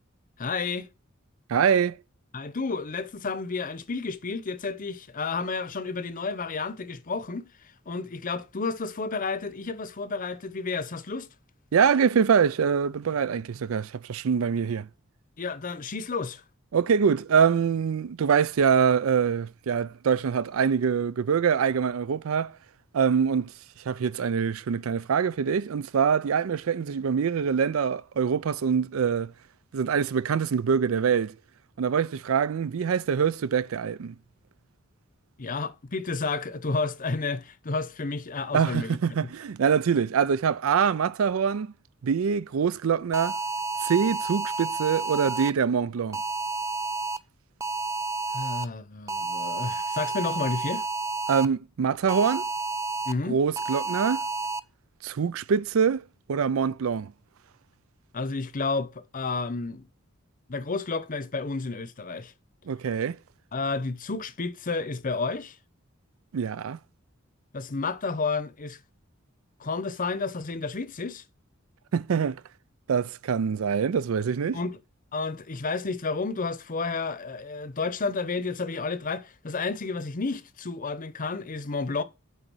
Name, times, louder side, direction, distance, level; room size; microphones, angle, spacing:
voice 1, 0.4-0.9 2.3-7.5 7.9-11.3 15.4-16.4 35.4-39.0 48.3-50.9 53.0-53.4 58.1-59.9 60.5-62.3 63.5-65.6 67.5-68.8 69.6-71.2 74.5-74.8 75.1-82.0, left 4 dB, 40° left, 0.7 m, -31 dB
voice 2, 1.5-2.0 11.7-14.9 16.7-22.6 22.9-23.5 23.9-29.3 29.7-31.3 31.8-34.2 38.5-41.7 42.0-43.4 43.8-46.2 51.3-52.4 53.3-54.2 55.0-57.1 62.7-63.2 66.3-66.8 71.9-72.4 72.9-74.6, right 6 dB, 85° right, 0.4 m, -24 dB
sound 1, 43.1-45.5 46.1-47.2 47.6-48.7 49.1-51.5 52.1-53.1 53.6-54.6, right 3 dB, 15° right, 0.3 m, -30 dB
9.2 x 3.9 x 6.1 m
head